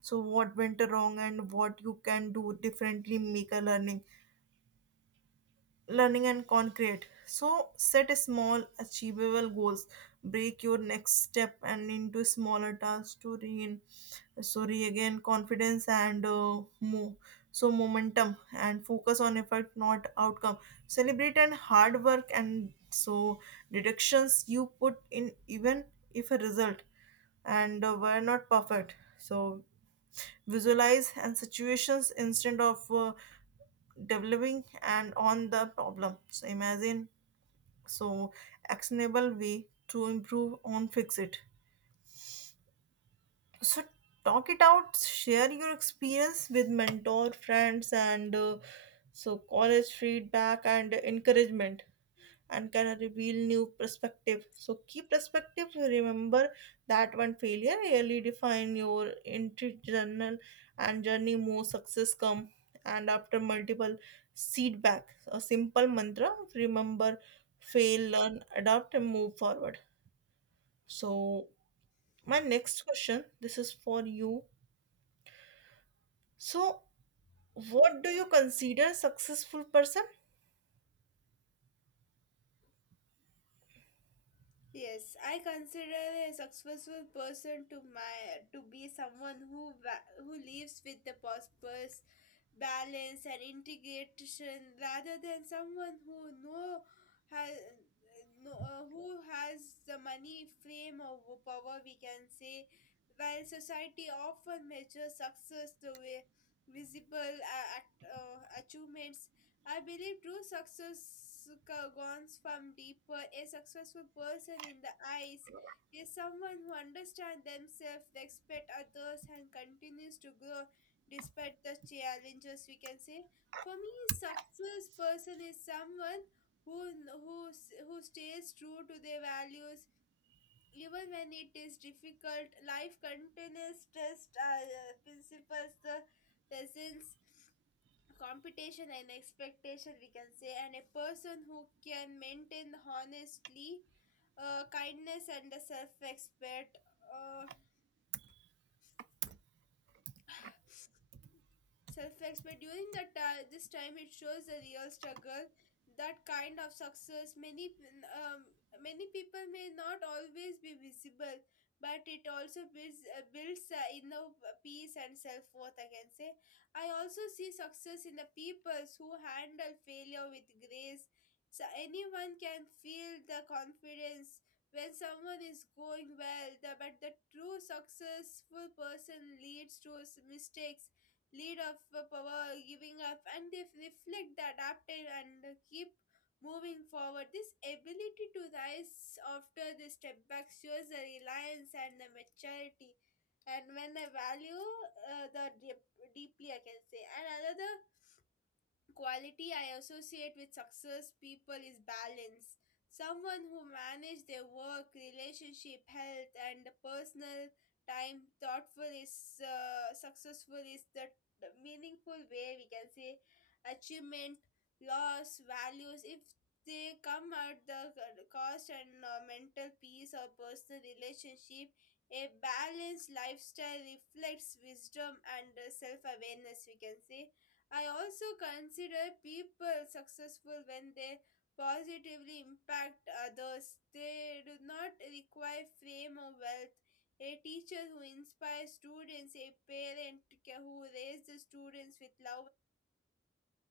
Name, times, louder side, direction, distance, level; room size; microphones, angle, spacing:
voice 1, 0.0-4.0 5.9-7.0 7.3-25.8 26.1-26.8 27.4-29.0 29.3-29.6 30.2-33.3 34.0-37.1 37.9-39.6 39.9-41.4 42.2-42.5 43.6-43.9 44.2-48.9 49.2-51.8 52.5-62.5 62.8-67.2 67.7-69.8 70.9-71.5 72.3-74.4 76.4-76.8 77.6-80.1 123.5-123.6, right 7 dB, 65° right, 0.3 m, -31 dB
voice 2, 84.7-102.9 103.2-106.2 106.7-109.2 109.6-115.4 115.9-120.7 121.1-123.3 123.7-126.3 126.7-129.8 130.7-136.1 136.5-137.1 137.4-137.5 138.1-143.8 144.4-147.6 150.3-150.9 151.9-155.5 155.9-161.4 161.8-171.0 171.5-174.3 174.7-180.8 181.3-185.9 186.4-192.9 193.5-198.1 199.0-202.4 202.9-207.5 207.9-211.1 211.4-214.4 214.8-216.2 216.7-221.7 222.1-227.3 227.7-231.2 231.6-236.7 237.2-242.5, left 5 dB, 45° left, 0.4 m, -46 dB
3.7 x 2.1 x 2.5 m
head